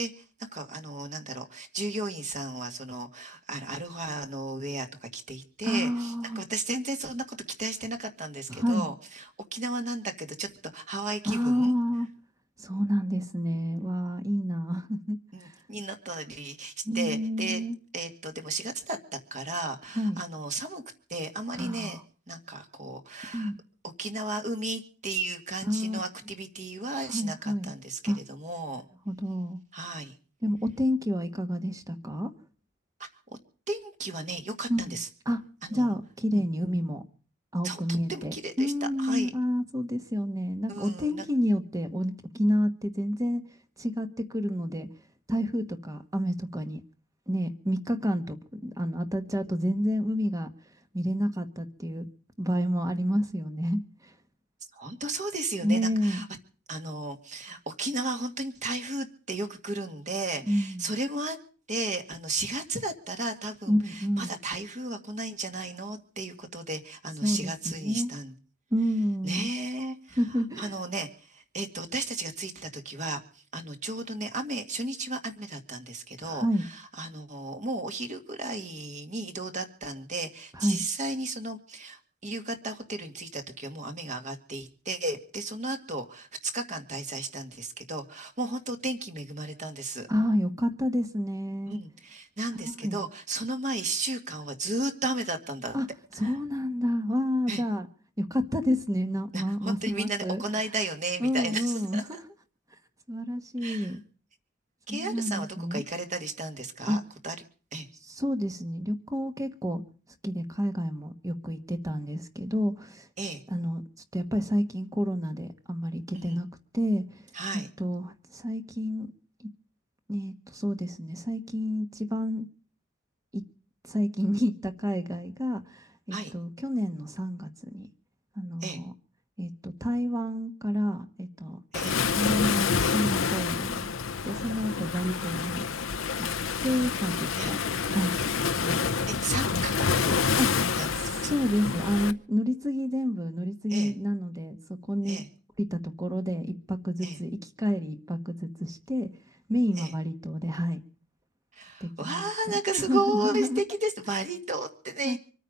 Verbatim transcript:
え、なんか、あの、なんだろう、従業員さんは、その、あのアロハのウェアとか着ていあて、なんか私全然そんなこと期待してなかったんですあ、はい。けど、沖縄なんだけど、ちょっとハワイ気分、ああ、そうなんですね。わあ、いいな。うん、になったりしねて、で、え、えっと、でもしがつだったから、はい。あの、寒くて、あまりね、ああ、なんかこう、うん。沖縄海っていう感じのアあクティビティはあ、はい、しなかっはい。たんですけれあ、ども、なるほど。はい。でも、お天気はいかがでしたか？お天気はね、良かっうん。たんです。あ、あの、じゃあ、綺麗うん、に海も青そう、くとっても綺見えて。うー麗でした。はん、い。あー、そうですよね。なんかおうん、な、天気によってお沖縄って全然違ってくるので、台風とか雨とかにね、みっかかんとあの当たっちゃうと全然海が見れなかったっていう場合もありますよね。本当そうですよね。なんか、ねあ、あの、沖縄本当に台風ってよく来るんで、え。うん。それもあって、あの、しがつだったら多分、うんうん。まだ台風は来ないんじゃないのっていうことで、あの、4そうです月にしね。たん。うん。ねえ。あのね、えっと、私たちが着いた時は、あの、ちょうどね、雨、初日は雨だったんですけど、はい。あの、もうお昼ぐらいに移動だったんで、はい。実際にその、夕方ホテルに着いた時はもう雨が上がっていて、で、その後ふつかかん滞在したんですけど、もう本当お天気恵まれたんです。ああ、よかったですね。うん。なんですけはい。ど、その前いっしゅうかんはずーっと雨だったんだっあ、て。そうなんだ。わあ、じゃあ、よかったですね。な、ま、ま本当にみんなですます。行いだよね、うみたいな。んうん。素晴らしい。そうな ケーアール んさんはどこかですね。行かれたりしたんですか？あ、ことあり、ええ、そうですね。旅行結構好きで海外もよく行ってたんですけど、ええ、あの、ちょっとやっぱり最近コロナであんまり行けうん、てなくて、はい、えっと、最近、いえっと、そうですね。最近一番い最近に行った海外が、えっはい、と、去年のさんがつに、あええ、の、えっと、台湾から、えっと、ええ、南のシンガポール、で、その後バリ島に行って帰ってきた。はい。ええ、さんぱくぐらいあ、されたんですか？そうです。あの、乗り継ぎ全部乗り継ぎええ、なので、そこにええ、降りたところで一泊ずつ、ええ、行き帰り一泊ずつして、メインはバええ、リ島で、はい、行ってきわあ、ました。なんかすごい素敵です。バリ島ってね、はい。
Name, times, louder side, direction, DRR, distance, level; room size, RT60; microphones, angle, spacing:
voice 1, 0.0-11.7 15.3-17.6 17.9-19.0 19.3-20.8 21.1-22.0 22.3-23.5 24.0-28.8 29.7-30.1 33.0-33.1 33.7-35.1 35.6-35.9 36.3-36.4 37.6-38.7 39.0-39.3 40.7-41.2 54.7-56.3 56.7-61.4 61.7-68.3 69.2-90.1 91.7-95.8 96.2-96.4 97.5-97.6 99.3-102.0 103.6-104.0 104.9-107.4 107.7-107.9 113.2-113.4 116.1-116.4 117.3-117.7 126.1-126.3 128.6-128.8 131.7-132.0 137.4-137.6 139.1-140.2 140.5-141.3 143.7-143.9 145.1-145.3 147.0-147.2 149.8-149.9 151.5-155.2, right 2 dB, 35° right, 6 dB, 2.1 m, -34 dB
voice 2, 5.7-6.4 8.5-8.9 11.2-12.1 12.6-15.5 16.9-17.8 20.0-20.2 21.5-22.0 23.3-23.5 25.7-26.0 27.1-27.7 28.1-28.2 29.1-29.6 30.4-32.3 34.7-35.0 35.3-35.4 35.7-37.0 37.5-43.4 43.8-44.9 45.3-46.8 47.3-50.5 50.9-52.1 52.4-53.8 55.6-56.2 60.5-60.9 63.7-64.4 67.2-67.5 67.8-68.1 68.7-69.5 70.2-70.7 76.2-76.6 80.5-80.8 90.1-91.8 92.5-93.0 95.7-95.9 96.2-97.9 98.2-100.4 101.2-102.2 103.1-104.0 104.9-105.8 106.8-107.0 108.1-109.8 110.2-113.1 113.5-113.8 114.1-116.5 116.7-117.2 117.5-119.1 119.4-119.5 120.1-122.5 123.3-123.4 123.8-127.9 128.4-128.9 129.4-131.6 132.1-133.9 134.2-135.6 136.2-136.3 136.6-137.6 137.8-138.2 138.6-138.8 140.4-140.7 141.0-144.6 144.9-145.2 145.6-149.1 149.5-150.8 151.8-152.2 152.7-153.6 155.0-155.2, equal, 15° right, 9 dB, 1.2 m, -29 dB
Waves surf, 131.7-142.1, left 5 dB, 85° left, 0.8 m, -28 dB
25.5 x 9.2 x 5.3 m, 0.40 s
head